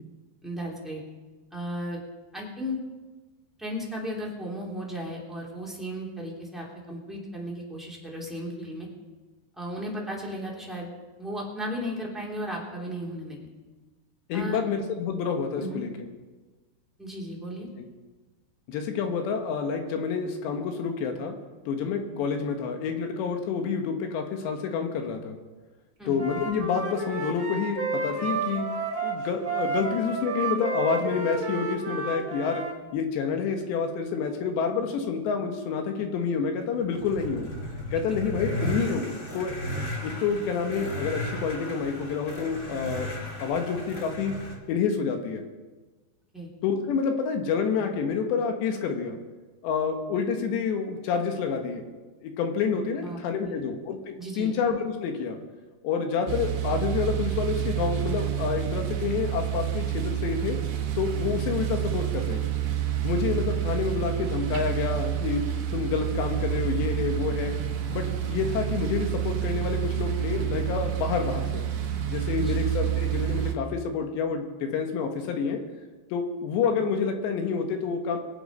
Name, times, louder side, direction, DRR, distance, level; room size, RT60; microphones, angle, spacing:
voice 1, 0.4-1.0 1.5-2.0 2.3-2.8 3.6-8.9 9.6-10.9 11.2-13.5 14.3-14.6 15.6-15.8 17.0-17.7 26.0-26.2 46.3-46.5 52.9-53.6 54.2-54.5 72.3-72.7, equal, ahead, -4 dB, 2.3 m, -35 dB
voice 2, 14.3-16.1 17.8-17.9 18.7-21.3 21.7-25.4 26.1-28.7 29.0-32.6 32.9-37.5 37.9-39.6 40.0-43.1 43.4-44.3 44.7-45.4 46.6-49.2 49.6-51.9 52.2-55.4 55.8-60.6 61.0-62.5 63.0-65.4 65.7-67.6 67.9-71.7 72.1-75.6 76.1-78.2, left 6 dB, 80° left, 4 dB, 3.6 m, -28 dB
Wind instrument woodwind instrument, 26.1-32.8, right 4 dB, 45° right, 3.5 m, -31 dB
sound 1, 36.7-44.5, equal, 40° left, 1.5 m, -35 dB
sound 2, 56.3-73.5, right 10 dB, 85° right, 1.4 m, -28 dB
24.0 x 8.1 x 5.4 m, 1.3 s
omnidirectional pair, 5.0 m